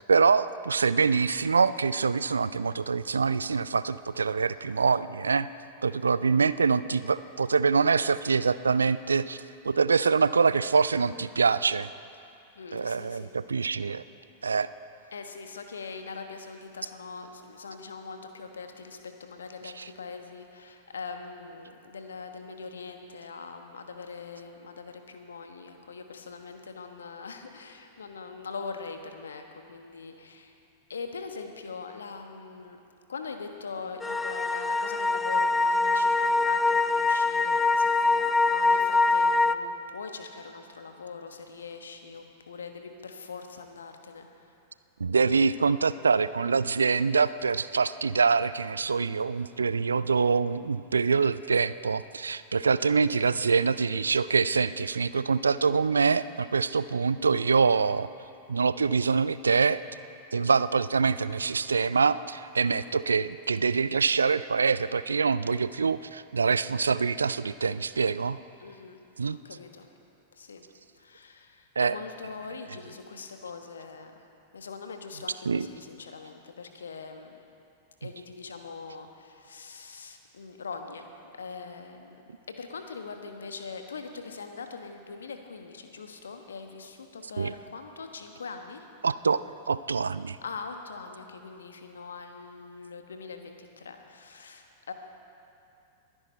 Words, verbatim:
Però tu sai benissimo che i sauditi sono anche molto tradizionalisti nel fatto di poter avere più mogli, eh? Perché probabilmente non ti, potrebbe non esserti esattamente, potrebbe essere una cosa che forse non ti piace, Mm, sì, sì. eh, capisci? Eh, Eh sì, so che in Arabia Saudita sono, sono, diciamo molto più aperti rispetto magari ad altri paesi ehm, del, del Medio Oriente a- ad avere, ad avere più mogli. Ecco, io personalmente non, non- non- non lo vorrei per me, ecco, quindi. E per esempio, la- quando hai detto il- la cosa del lavoro che ti dici appunto puoi uscire e così via, ma nel frattempo non puoi cercare un altro lavoro se riesci, oppure devi per forza andartene. Devi contattare con l'azienda per farti dare, che ne so io, un periodo, un periodo di tempo, perché altrimenti l'azienda ti dice, ok, senti, finito il contatto con me, a questo punto io non ho più bisogno di te e vado praticamente nel sistema e metto che, che devi lasciare il paese, perché io non voglio più la responsabilità su di te, mi spiego? Mhm, ho Mm? capito. Sì. Sono Eh, molto rigidi su queste cose e secondo me è giusto anche così, sì. sinceramente, perché eviti, diciamo, mm, rogne. Eh, e per quanto riguarda invece, tu hai detto che sei andato nel duemilaquindici, giusto? E hai vissuto Sì. per quanto? cinque anni? Otto, otto anni. Ah, otto anni, ok, quindi fino al duemilaventitré.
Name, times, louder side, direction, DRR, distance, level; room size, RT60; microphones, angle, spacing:
voice 1, 0.1-5.5 5.8-11.9 12.7-14.0 14.4-14.7 19.8-19.9 45.0-58.1 58.5-59.8 60.3-68.4 69.2-69.4 71.8-72.0 75.5-75.7 87.4-87.5 89.0-90.4, right 5 dB, 75° right, 16 dB, 0.3 m, -25 dB
voice 2, 12.6-13.7 15.1-30.5 30.9-32.8 33.1-44.5 52.8-53.0 54.5-54.7 68.6-69.0 69.3-69.9 70.3-70.6 70.9-74.1 74.5-77.4 78.0-82.2 82.6-88.9 90.2-94.9, left 4 dB, 70° left, 6 dB, 1.2 m, -42 dB
sound 1, 34.0-39.5, left 3 dB, 10° left, 0.4 m, -24 dB
21.5 x 9.7 x 4.4 m, 2.6 s
figure-of-eight pair, 95°, 0 cm